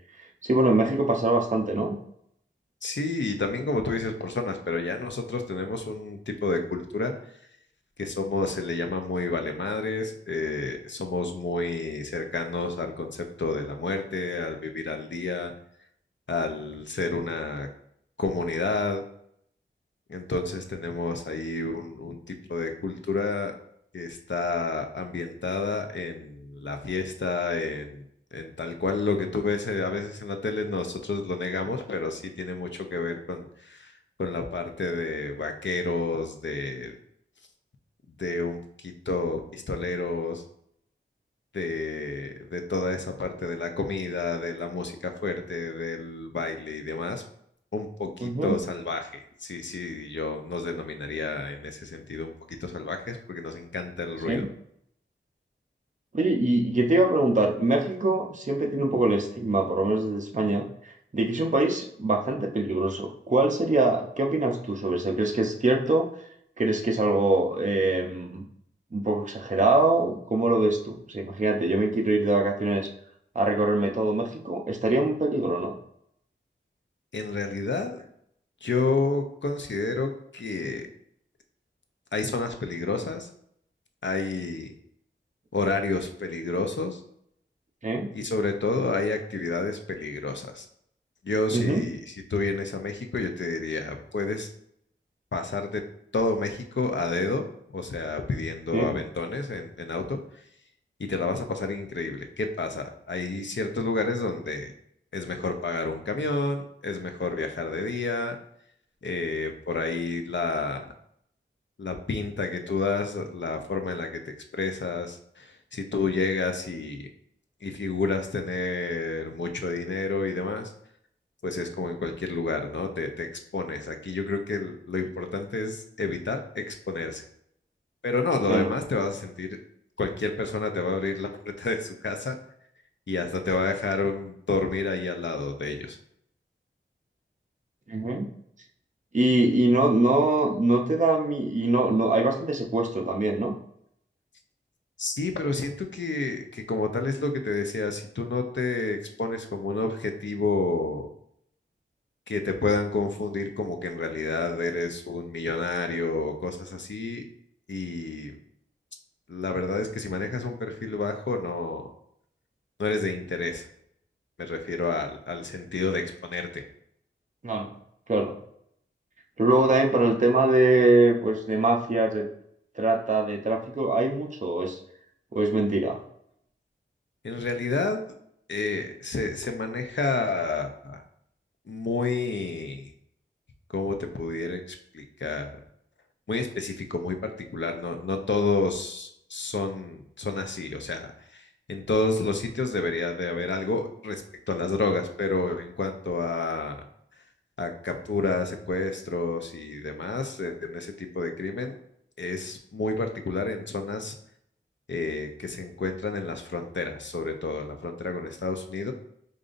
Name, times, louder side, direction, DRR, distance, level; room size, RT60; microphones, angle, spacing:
voice 1, 0.2-2.0 48.2-48.5 54.3-54.5 56.1-66.1 66.6-68.4 68.9-72.9 73.3-75.7 87.8-88.1 91.5-91.8 98.7-98.9 128.5-128.7 137.9-138.3 139.1-143.5 167.4-167.7 168.1-168.3 169.4-172.3 172.8-174.8 175.3-176.0, right 2 dB, 40° right, 2 dB, 0.6 m, -23 dB
voice 2, 2.8-7.1 8.0-15.5 16.3-17.7 18.2-19.0 20.1-23.5 23.9-28.0 28.3-33.9 34.2-37.0 38.2-40.4 41.5-47.2 47.7-54.4 77.1-78.0 78.6-80.9 82.1-83.3 84.0-84.7 85.5-87.0 88.1-90.7 91.2-94.5 95.3-95.8 96.1-97.5 97.7-100.2 101.1-104.7 105.1-108.4 109.0-110.9 111.8-117.1 117.6-120.7 121.4-127.2 128.0-129.6 130.0-131.3 131.6-132.4 133.1-136.0 145.0-151.0 152.3-157.2 157.7-158.4 159.3-161.9 162.8-163.6 164.4-166.6 177.2-178.0 178.5-181.0 181.7-182.9 183.7-185.6 186.3-194.2 194.5-196.8 197.6-201.8 202.2-204.1 204.9-208.9, left 3 dB, 65° left, 6 dB, 0.6 m, -30 dB
5.0 x 2.6 x 2.5 m, 0.69 s
wide cardioid pair, 45°, 20 cm